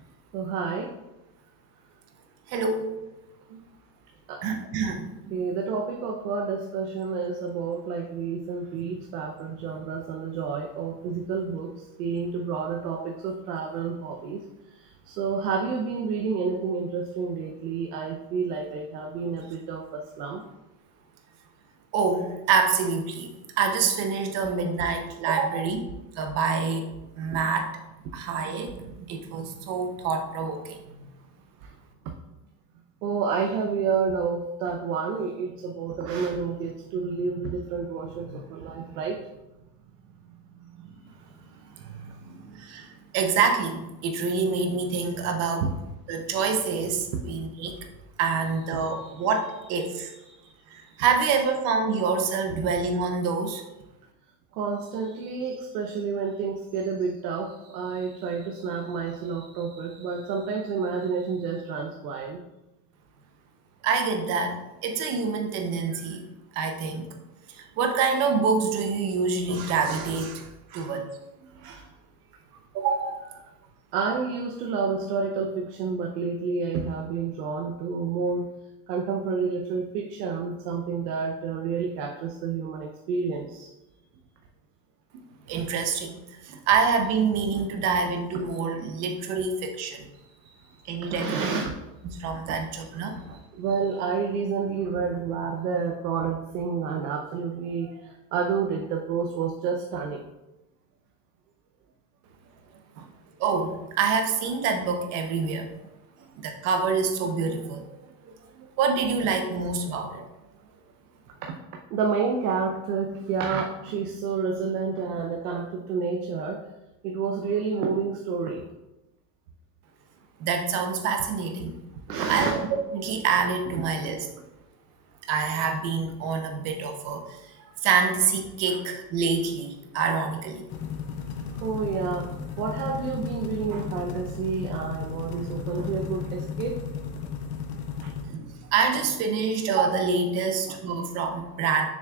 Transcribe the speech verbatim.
So hi, Hello. uh, the, the topic of our discussion is about like recent reads, favorite genres, and the joy of physical books, leading to broader topics of travel and hobbies. So, have you been reading anything interesting lately? I feel like I have been a bit of a slump. Oh, absolutely. I just finished The Midnight Library uh, by Matt Hayek. It was so thought provoking. Oh, I have heard of that one. It's about a woman who gets to live different versions of her life, right? Exactly. It really made me think about the choices we make and the what if. Have you ever found yourself dwelling on those? Constantly, especially when things get a bit tough, I try to snap myself out of it, but sometimes imagination just runs wild. I get that. It's a human tendency, I think. What kind of books do you usually gravitate towards? I used to love historical fiction, but lately I have been drawn to more contemporary literary fiction, something that uh, really captures the human experience. Interesting. I have been meaning to dive into more literary fiction. Any recommendations from that genre? Well, I recently read Where the Crawdads Sing and absolutely adored it. The prose was just stunning. Oh, I have seen that book everywhere. The cover is so beautiful. What did you like most about it? The main character, Kia, she's so resilient and connected to nature. It was really moving story. That sounds fascinating. I will definitely add it to my list. I have been on a bit of a fantasy kick lately, ironically. Oh yeah. What have you been reading in fantasy and what is open to a good escape? I just finished uh, the latest uh, from Brand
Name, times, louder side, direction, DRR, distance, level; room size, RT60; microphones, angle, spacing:
voice 1, 0.3-0.9 3.5-3.6 4.3-4.4 5.3-11.7 12.0-14.4 15.1-20.4 28.1-28.2 28.7-28.8 29.4-29.5 33.0-39.2 41.9-42.1 45.6-45.7 48.7-49.3 50.0-50.5 54.6-62.4 70.7-71.0 71.6-71.8 73.9-78.5 78.9-83.7 91.1-91.7 92.5-92.6 92.9-97.9 98.3-100.2 103.0-103.1 109.2-109.3 111.5-111.6 111.9-116.6 117.0-118.6 122.1-122.6 128.7-128.8 131.6-132.3 132.6-136.8 138.0-138.1 140.7-140.8, right 5 dB, 80° right, 2 dB, 0.8 m, -29 dB
voice 2, 2.5-2.9 4.4-5.1 21.9-25.8 26.2-26.9 27.2-27.7 28.1-28.7 29.1-30.8 42.6-42.9 43.1-45.7 46.1-47.8 48.2-50.1 50.7-53.6 63.8-64.6 64.8-66.2 66.5-67.1 67.5-71.1 72.7-73.2 85.5-90.1 90.9-91.5 92.0-93.2 103.4-105.7 106.4-108.0 108.6-110.3 120.4-121.8 122.3-124.2 125.3-130.7 138.3-141.9, right 5 dB, 35° right, 5 dB, 0.8 m, -26 dB
sound 1, 130.7-138.2, left 6 dB, 25° left, 0.5 m, -35 dB
6.9 x 6.3 x 2.4 m, 0.98 s
supercardioid pair, 160°, 47 cm